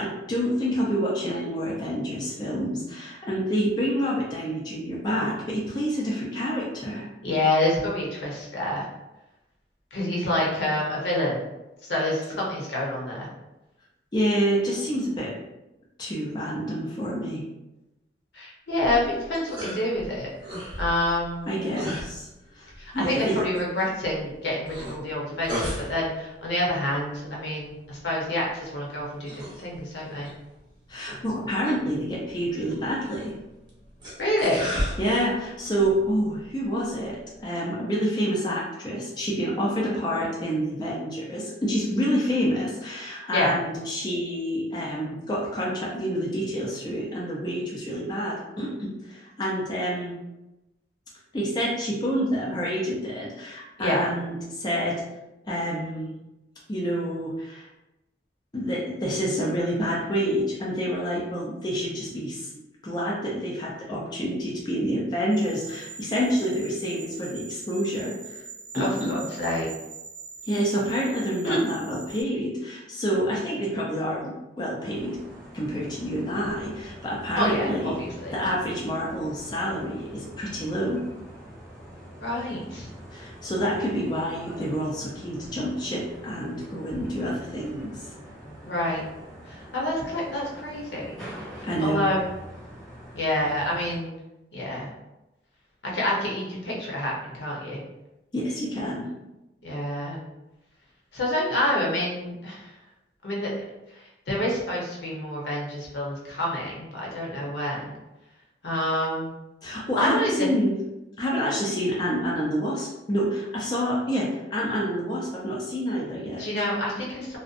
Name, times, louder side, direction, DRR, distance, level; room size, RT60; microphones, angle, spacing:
voice 1, 0.0-7.1 14.1-15.3 16.0-17.4 21.5-23.4 30.9-33.3 35.0-50.1 51.3-55.0 55.5-56.1 56.7-57.7 58.5-62.5 62.8-68.4 68.7-69.3 70.4-75.2 75.5-78.0 78.3-81.0 83.1-88.1 91.6-92.1 98.3-99.1 109.6-110.7 111.2-116.4, equal, 25° left, -5 dB, 0.4 m, -28 dB
voice 2, 7.2-8.8 9.9-11.4 11.8-13.3 18.3-20.3 20.8-21.5 22.8-29.3 29.6-30.3 34.2-34.7 43.3-43.5 53.8-54.0 68.8-69.7 71.4-71.7 77.4-78.3 82.2-82.9 88.6-89.0 89.5-91.2 91.8-92.2 93.1-94.1 94.5-94.9 95.9-97.8 99.6-100.2 101.1-102.7 103.2-103.5 103.9-108.0 108.6-109.3 110.0-110.5 116.4-117.4, left 1 dB, 80° left, -3 dB, 0.8 m, -27 dB
sound 1, 18.7-37.4, equal, 25° right, 0.6 m, -38 dB
sound 2, 65.3-72.2, right 5 dB, 80° right, 0.8 m, -43 dB
sound 3, 74.8-94.0, equal, 5° left, 0.9 m, -44 dB
2.5 x 2.1 x 2.4 m, 0.98 s
head